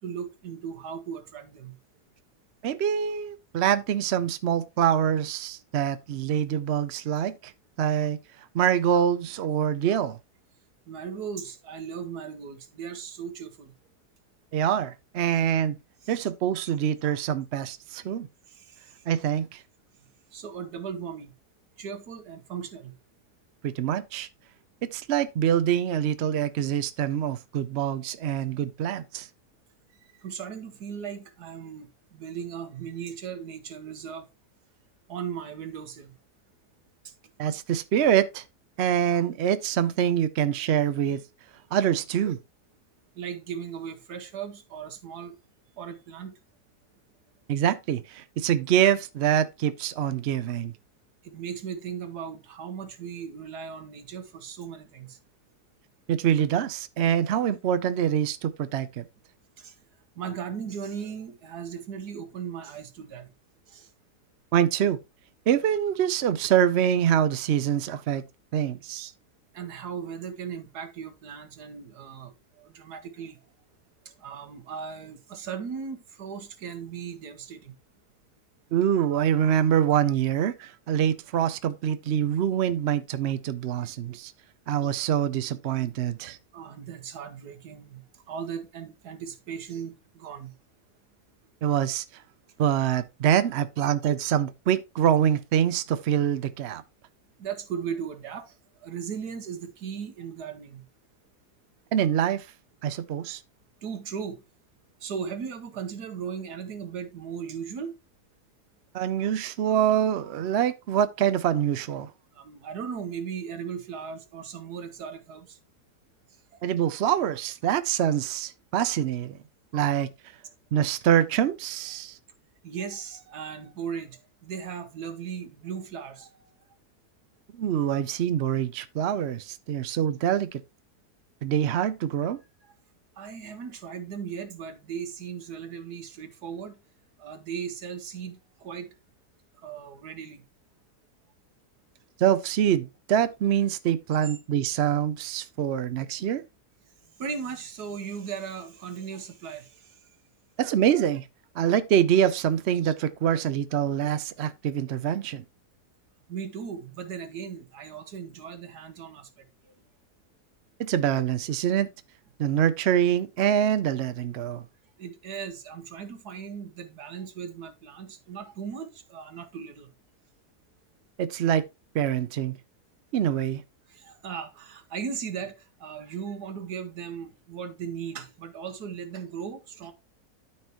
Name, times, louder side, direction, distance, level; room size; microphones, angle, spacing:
voice 1, 0.0-1.8 10.9-13.7 15.3-15.4 16.0-16.1 18.5-19.0 20.3-21.3 21.8-22.9 30.1-34.3 35.1-36.1 37.0-37.1 43.1-45.4 45.8-46.3 51.2-55.2 59.6-59.7 60.2-63.3 63.7-63.9 69.5-73.4 74.0-77.7 86.5-90.6 97.4-98.6 98.8-100.9 103.8-104.4 105.0-107.9 112.3-115.6 116.5-116.6 122.6-126.5 133.2-136.8 137.2-138.9 139.6-140.4 147.2-149.9 156.3-159.7 165.0-169.9 173.9-179.9, right 7 dB, 80° right, 1.5 m, -37 dB
voice 2, 2.6-7.5 7.8-8.2 8.5-10.2 14.5-15.8 16.1-18.3 19.1-19.6 23.6-24.3 24.8-29.3 37.4-38.4 38.8-41.2 41.7-42.4 47.5-50.7 56.1-59.0 64.5-65.0 65.5-68.2 68.5-69.1 78.7-84.3 84.7-86.4 91.6-92.0 92.6-96.8 101.9-102.5 102.8-103.4 108.9-112.1 116.6-119.4 119.7-120.1 120.7-122.2 127.6-130.6 131.4-132.4 142.2-146.4 150.6-151.3 151.6-155.4 160.8-161.9 162.4-164.6 171.2-171.6 171.9-172.6 173.1-173.6, right 10 dB, 65° right, 0.6 m, -25 dB
12.5 x 4.4 x 2.9 m
omnidirectional pair, 1.7 m